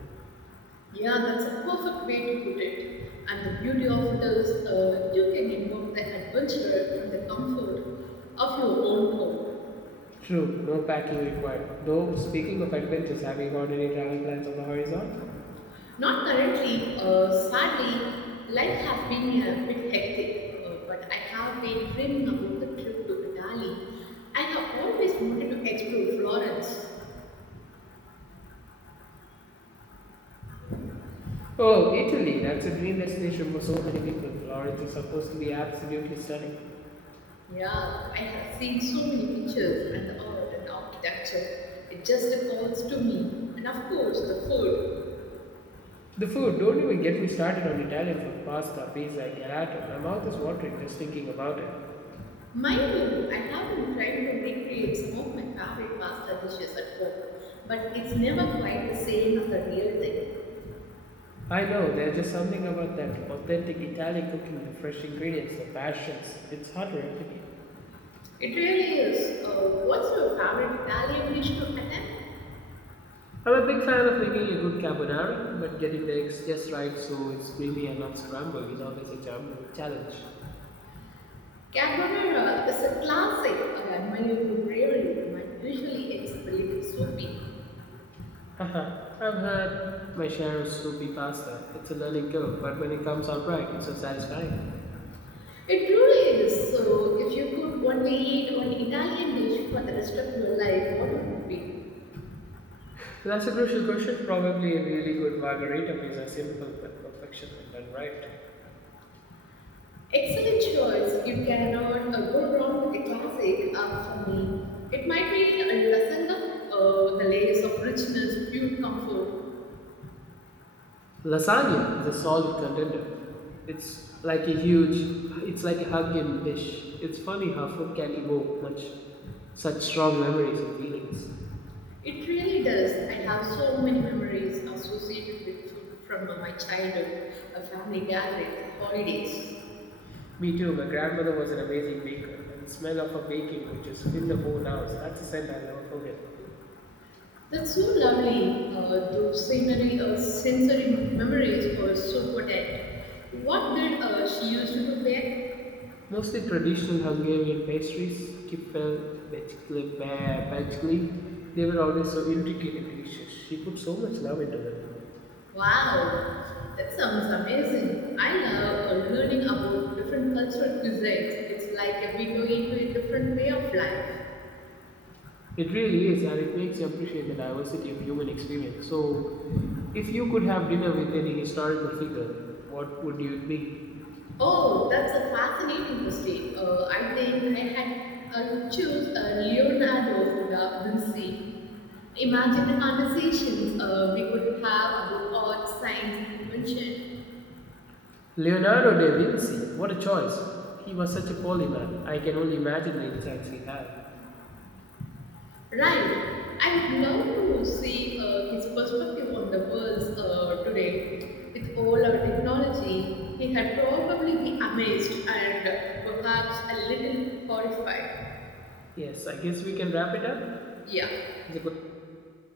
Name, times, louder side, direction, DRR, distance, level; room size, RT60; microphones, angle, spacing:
voice 1, 0.9-2.7 3.3-7.8 8.4-9.4 12.1-12.2 16.0-18.0 18.5-22.6 23.1-23.7 24.3-26.6 30.7-30.8 37.5-41.5 41.9-43.3 43.6-44.7 52.5-56.7 57.0-57.1 57.7-58.8 59.1-60.1 68.4-72.1 81.7-86.2 86.5-86.7 87.0-87.3 92.4-92.5 94.4-94.6 95.7-101.6 110.1-114.5 114.9-116.4 116.7-119.3 131.1-131.2 132.0-135.2 136.1-137.1 137.7-138.5 138.8-139.2 147.5-152.7 153.3-155.3 165.5-166.1 166.8-169.8 170.1-174.0 179.5-179.6 184.4-187.9 188.3-191.3 192.2-196.9 201.1-201.2 205.7-206.2 206.6-211.0 211.5-213.1 213.4-217.2 217.5-218.0 220.9-221.1, left 1 dB, 80° left, 2 dB, 1.8 m, -26 dB
voice 2, 9.8-15.5 31.6-36.6 46.1-51.8 61.5-67.4 73.4-80.2 88.6-89.8 90.1-94.5 103.0-108.1 121.2-123.1 123.7-128.9 129.6-131.3 140.4-146.5 156.1-159.4 159.7-161.1 161.5-164.8 175.6-179.3 179.9-182.4 182.7-183.7 198.4-200.4 200.9-203.9 219.0-220.4 221.5-221.7, equal, 10° left, 2 dB, 1.3 m, -29 dB
sound 1, 207.5-209.4, equal, 15° right, 1.8 m, -43 dB
15.5 x 12.5 x 5.4 m, 2.3 s
head